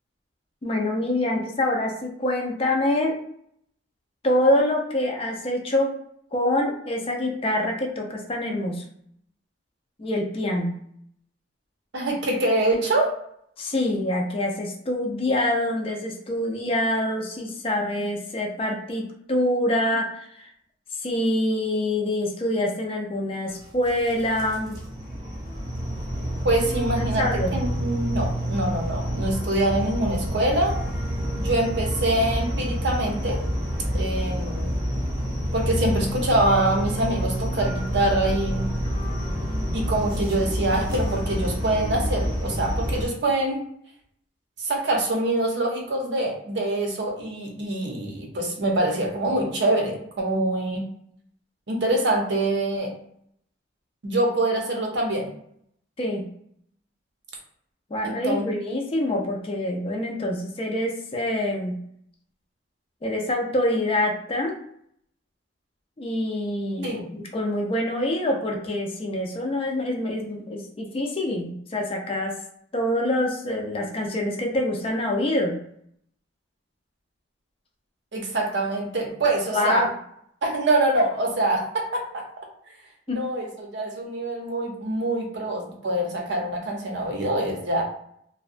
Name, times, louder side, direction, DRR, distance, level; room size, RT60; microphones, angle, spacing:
voice 1, 0.6-3.2 4.2-6.0 6.3-8.8 10.0-10.7 13.6-20.5 21.0-24.8 27.2-27.5 56.0-56.3 57.9-61.8 63.0-64.6 66.0-72.3 72.7-75.6 79.5-79.9 83.1-83.2, left 1 dB, 30° left, 1 dB, 0.4 m, -25 dB
voice 2, 11.9-13.1 26.4-27.3 27.5-30.7 31.4-33.4 33.9-34.8 35.5-38.7 39.7-43.6 44.6-50.8 51.7-52.9 54.0-55.3 58.0-58.5 66.8-67.1 78.1-79.9 80.4-82.2 83.1-87.8, right 1 dB, 65° right, 0 dB, 0.6 m, -25 dB
sound 1, 23.6-43.0, equal, 20° right, 0.7 m, -28 dB
2.6 x 2.1 x 2.4 m, 0.68 s
head